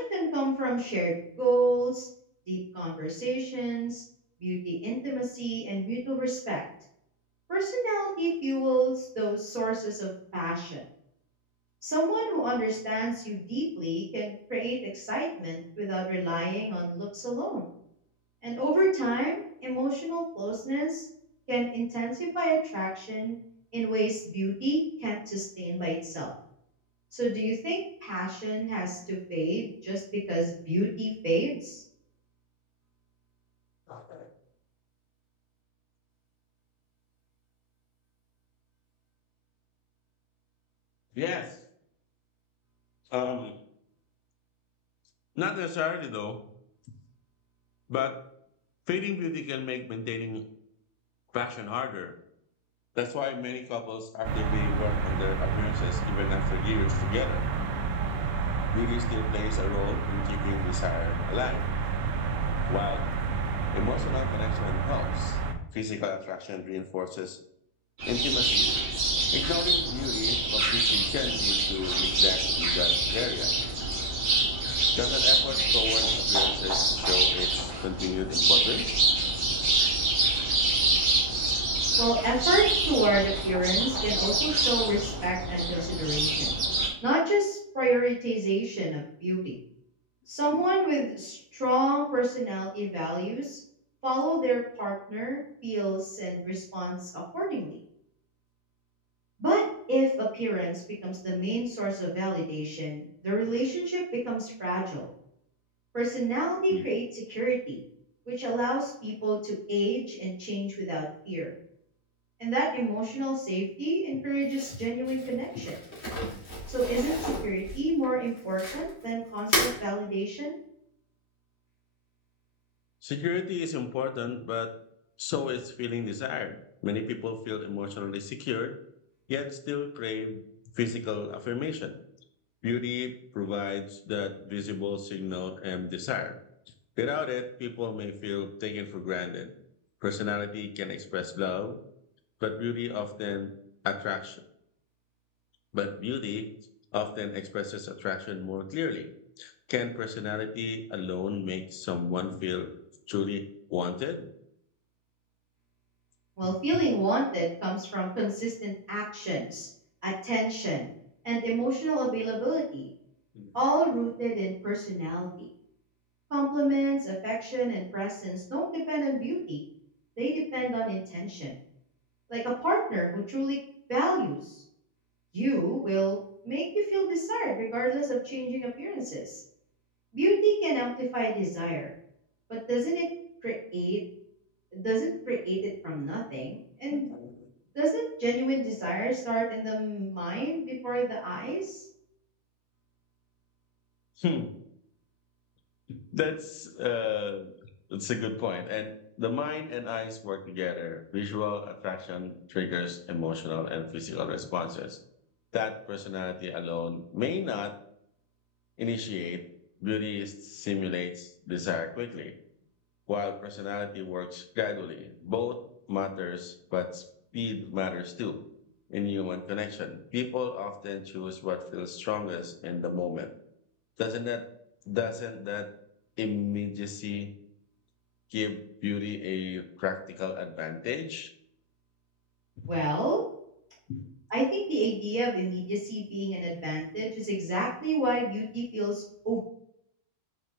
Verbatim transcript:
It can come from shared goals, deep conversations, beauty intimacy, and mutual respect. Personality fuels those sources of passion. Someone who understands you deeply can create excitement without relying on looks alone. And over time, emotional closeness can intensify attraction in ways beauty can't sustain by itself. So, do you think passion has to fade just because beauty fades? Yes. Um, Not necessarily though, but fading beauty can make maintaining passion harder. That's why many couples actively work on their appearances even after years together. Beauty still plays a role in keeping desire alive, while emotional connection helps. Physical attraction reinforces intimacy. Ignoring beauty completely can lead to neglect in that area. Does an effort toward appearances show its continued importance? Well, effort toward appearance can also show respect and consideration, not just prioritization of beauty. Someone with strong personality values follow their partner, feels, and responds accordingly. But if appearance becomes the main source of validation, the relationship becomes fragile. Personality Hmm. creates security, which allows people to age and change without fear. And that emotional safety encourages genuine connection. So, isn't security more important than constant validation? Security is important, but so is feeling desired. Many people feel emotionally secure, yet still crave physical affirmation. Beauty provides that visible signal and desire. Without it, people may feel taken for granted. Personality can express love, but beauty often attraction. But beauty often expresses attraction more clearly. Can personality alone make someone feel truly wanted? Well, feeling wanted comes from consistent actions, attention, and emotional availability, all rooted in personality. Compliments, affection, and presence don't depend on beauty, they depend on intention. Like a partner who truly values you will make you feel desired regardless of changing appearances. Beauty can amplify desire, but doesn't it create doesn't create it from nothing? And doesn't genuine desire start in the mind before the eyes? Hmm. That's uh, that's a good point. And the mind and eyes work together. Visual attraction triggers emotional and physical responses. That personality alone may not initiate. Beauty stimulates desire quickly, while personality works gradually. Both matters, but speed matters too. In human connection, people often choose what feels strongest in the moment. Doesn't that doesn't that immediacy give beauty a practical advantage? Well, I think the idea of immediacy being an advantage is exactly why beauty feels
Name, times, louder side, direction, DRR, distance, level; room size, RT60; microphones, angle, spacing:
voice 1, 0.0-2.1 2.5-4.0 4.4-6.6 7.5-10.8 11.8-17.6 18.4-21.0 21.5-23.3 23.7-26.3 27.1-31.8 82.0-86.5 87.0-89.6 90.2-93.6 94.0-97.8 99.4-105.1 105.9-107.8 108.3-111.5 112.4-115.7 116.7-120.5 156.4-159.7 160.0-160.9 161.2-162.9 163.5-165.5 166.3-169.6 170.2-171.5 172.3-173.6 173.9-174.6 175.3-179.4 180.1-181.9 182.5-183.1 183.4-184.0 184.7-187.1 187.7-191.9 232.6-233.2 234.3-239.4, right 1 dB, 60° right, -5 dB, 0.8 m, -29 dB
voice 2, 33.9-34.3 41.2-41.6 43.1-43.6 45.4-46.4 47.9-48.2 48.9-50.4 51.3-52.1 53.0-57.5 58.7-61.7 62.7-63.1 63.7-65.4 65.7-67.4 68.1-68.7 69.3-73.6 75.0-79.0 90.5-90.6 106.7-106.9 115.5-115.7 123.0-124.7 125.2-128.8 129.3-130.4 130.8-132.0 132.6-136.4 137.0-139.5 140.0-141.8 142.4-143.5 143.8-144.4 145.7-146.5 146.9-149.1 149.4-152.7 153.1-154.3 163.4-163.5 186.9-187.5 194.2-194.6 195.9-197.5 197.9-205.0 205.5-207.8 208.8-209.5 209.8-212.4 213.1-217.0 217.3-218.4 218.9-223.3 224.0-224.5 224.9-225.7 226.2-227.3 228.3-231.3 232.6-232.7 233.9-234.1, left 7 dB, 80° left, 8 dB, 2.9 m, -33 dB
sound 1, 54.2-65.5, right 5 dB, 75° right, 3.0 m, -28 dB
sound 2, 68.0-86.9, right 2 dB, 30° right, 2.9 m, -26 dB
Crumpling crinkling, 114.4-119.0 119.4-119.8, equal, 25° left, 1.7 m, -33 dB
9.2 x 4.8 x 3.6 m, 0.69 s
omnidirectional pair, 5.2 m